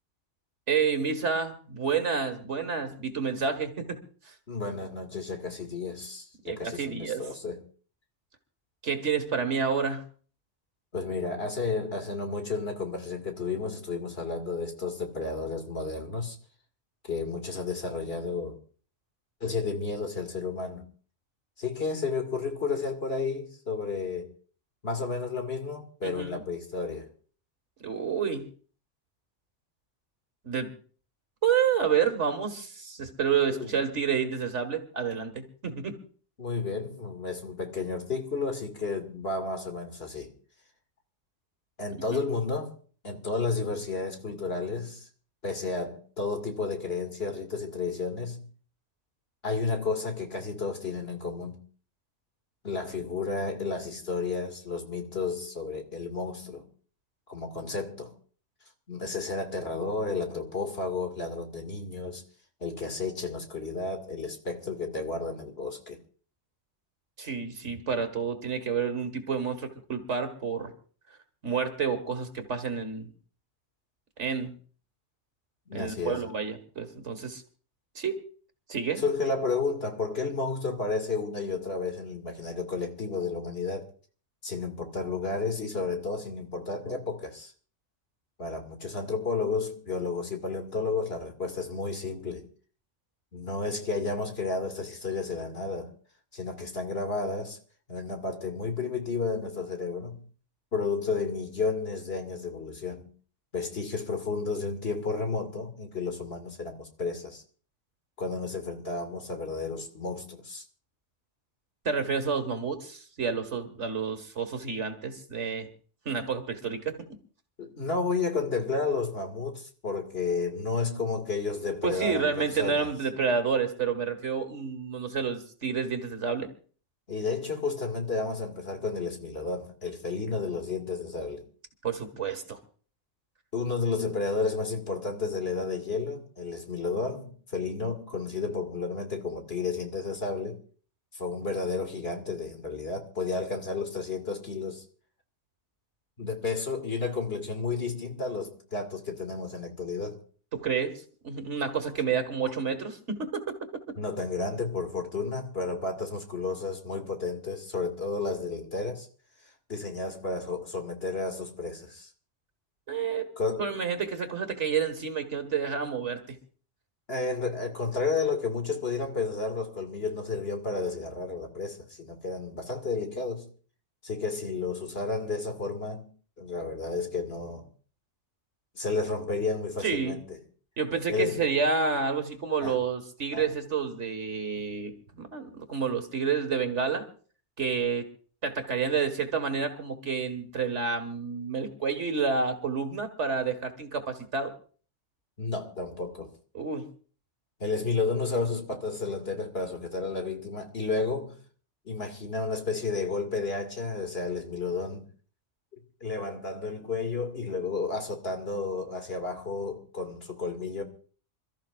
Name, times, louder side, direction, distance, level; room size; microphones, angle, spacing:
voice 1, 0.7-4.0 6.4-7.2 8.8-10.0 26.0-26.4 27.8-28.5 30.4-30.7 31.4-36.0 42.1-42.2 67.2-70.7 71.4-73.1 74.2-74.5 75.7-77.4 78.0-78.2 78.7-79.0 111.9-115.7 116.1-117.0 121.8-126.5 131.8-132.6 150.5-153.6 162.9-163.3 163.6-166.4 179.8-180.2 180.8-187.1 187.6-188.1 188.4-194.5 196.5-196.9, right 6 dB, 75° right, 2.2 m, -29 dB
voice 2, 4.5-7.6 10.9-16.4 17.1-18.6 19.4-20.9 21.6-24.3 24.8-27.1 33.5-33.8 36.4-40.3 41.8-42.7 43.0-45.1 45.4-48.5 49.4-51.6 52.6-56.7 57.3-58.1 58.9-62.2 62.6-66.0 75.7-76.3 79.0-83.9 84.4-87.5 88.4-92.5 93.3-95.9 96.3-97.6 97.9-100.2 100.7-103.1 103.5-107.4 108.2-110.6 117.6-122.9 127.1-131.5 133.5-140.6 141.1-144.8 146.2-150.2 154.0-159.1 159.7-162.1 163.4-163.8 167.1-173.5 174.0-176.1 176.4-177.7 178.7-180.4 181.1-181.5 182.6-182.7 183.3-183.5 195.4-196.3 197.6-201.4 201.9-205.0 206.0-210.8, left 4 dB, 60° left, 2.5 m, -32 dB
27.5 x 14.0 x 2.5 m
omnidirectional pair, 1.2 m